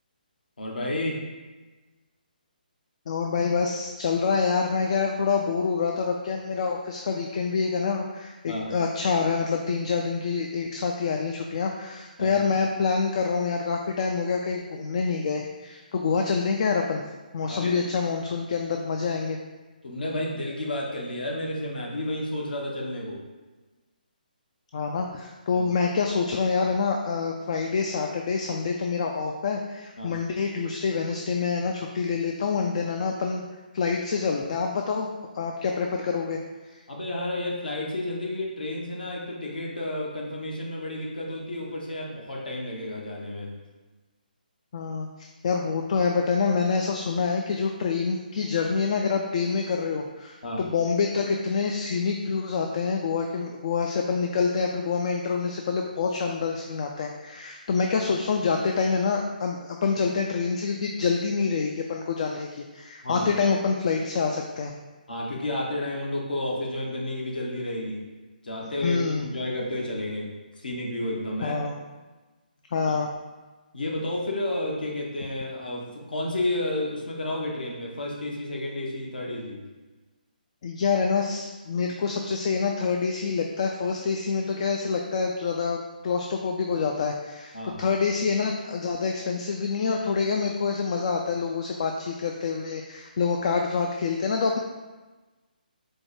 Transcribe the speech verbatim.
और भाई। और भाई बस चल रहा है यार। मैं क्या थोड़ा बोर हो रहा था, तब क्या मेरा ऑफिस का वीकेंड भी एक है ना, एक हाँ। अच्छा आ रहा है। मतलब तीन चार दिन की एक साथ ही आ रही है छुट्टियां। तो यार हाँ। मैं प्लान कर रहा हूँ यार, काफी टाइम हो गया कहीं घूमने नहीं गए। तो गोवा चलते हैं क्या यार अपन? मौसम अभी भी अच्छा, मानसून के अंदर मजे आएंगे। तुमने भाई दिल की बात कर ली यार मेरे से, मैं भी वही सोच रहा था चलने को। हाँ ना। तो हाँ। मैं क्या सोच रहा हूँ यार, है ना, फ्राइडे सैटरडे संडे तो मेरा ऑफ है। हाँ। मंडे ट्यूसडे वेनेसडे में है ना छुट्टी ले लेता हूँ, एंड देन है ना अपन फ्लाइट से चलते हैं। आप बताओ, आप क्या प्रेफर करोगे? अबे यार यार फ्लाइट से ही चलते, क्योंकि ट्रेन से ना एक तो टिकट कंफर्मेशन में बड़ी दिक्कत होती है, ऊपर से यार बहुत टाइम लगेगा जाने में। हाँ यार, वो तो है, बट है ना, मैंने ऐसा सुना है कि जो ट्रेन की जर्नी है ना, अगर आप डे में कर रहे हो तो हाँ। बॉम्बे तक इतने सीनिक व्यूज आते हैं गोवा के। गोवा से अपन निकलते हैं, फिर गोवा में एंटर होने से पहले बहुत शानदार सीन आते हैं। तो मैं क्या सोच रहा हूँ, जाते टाइम है ना, अब अपन चलते हैं ट्रेन से, क्योंकि जल्दी नहीं रहेगी अपन को जाने की। आते हाँ। टाइम अपन फ्लाइट से आ सकते हैं। हाँ, क्योंकि आते टाइम हम लोग को ऑफिस ज्वाइन करने की भी जल्दी रहेगी। जाते हुए हम्म। एंजॉय करते हुए चलेंगे। सीनिक व्यू एकदम है। हाँ। हाँ। हाँ। ये बताओ फिर, अ, क्या कहते हैं, अ, कौन सी अ, उसमें कराओगे ट्रेन में, first AC, second AC, third AC? यार है ना, स- मेरे को सबसे सही है ना थर्ड एसी लगता है। फर्स्ट एसी में तो क्या ऐसे लगता है, ज्यादा क्लॉस्ट्रोफोबिक हो जाता है। तो हाँ। थर्ड एसी है ना, ज्यादा एक्सपेंसिव भी नहीं है, और थोड़े क्या मेरे को ऐसे मजा आता है लोगों से बातचीत करते हुए। लोगों कार्ड वार्ड खेलते हैं ना, तो अपन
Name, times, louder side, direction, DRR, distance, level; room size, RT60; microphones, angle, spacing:
voice 1, 0.6-1.3 8.5-8.7 12.2-12.3 17.5-17.8 19.8-23.2 25.5-25.7 30.0-30.1 36.9-43.5 50.4-50.6 63.0-63.3 65.1-68.1 68.4-71.6 73.7-79.6 87.5-87.8, left 1 dB, 70° left, -2 dB, 1.0 m, -31 dB
voice 2, 3.1-17.0 17.3-19.4 24.7-33.4 33.7-35.1 35.3-36.4 44.7-64.7 68.8-69.2 71.4-71.8 72.7-73.1 80.6-94.6, left 5 dB, 45° left, 2 dB, 0.3 m, -26 dB
4.4 x 2.2 x 4.6 m, 1.2 s
figure-of-eight pair, 140°, 5 cm